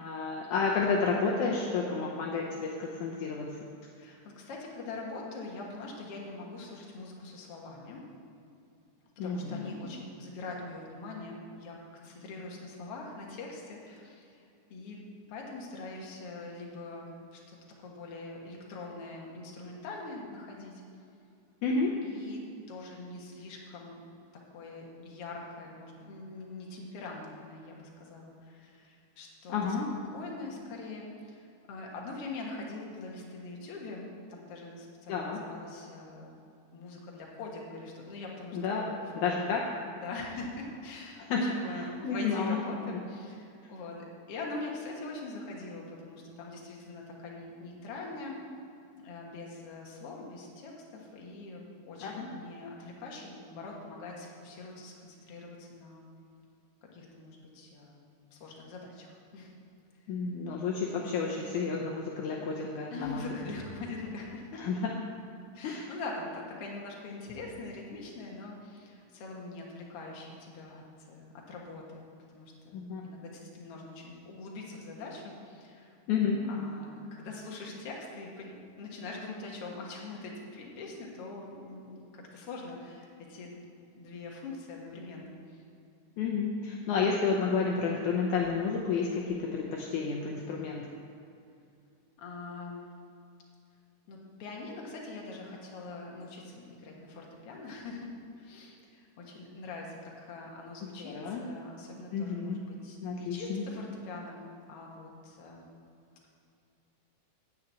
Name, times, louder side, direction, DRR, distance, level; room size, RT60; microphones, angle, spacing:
voice 1, 0.0-3.5 9.2-9.7 21.6-21.9 29.5-29.9 35.1-35.4 38.5-38.8 39.2-39.6 41.2-42.6 42.9-43.0 52.0-52.3 60.1-63.2 64.6-64.9 65.6-65.9 72.7-73.1 76.1-76.4 86.2-90.9 100.8-101.5 102.1-102.6 103.0-103.7, left 5 dB, 75° left, -1 dB, 2.1 m, -31 dB
voice 2, 3.9-8.0 9.2-14.3 14.7-15.0 15.3-20.8 22.0-22.4 22.7-24.0 24.5-29.8 30.1-36.3 36.7-39.4 39.9-48.4 49.0-56.1 56.8-58.0 58.3-59.5 60.0-60.1 62.9-64.6 65.5-72.0 72.3-76.0 76.5-83.6 83.9-85.6 92.2-92.9 94.1-104.4 104.7-105.7, left 3 dB, 55° left, -2 dB, 2.1 m, -43 dB
9.9 x 5.9 x 8.4 m, 2.5 s
omnidirectional pair, 3.8 m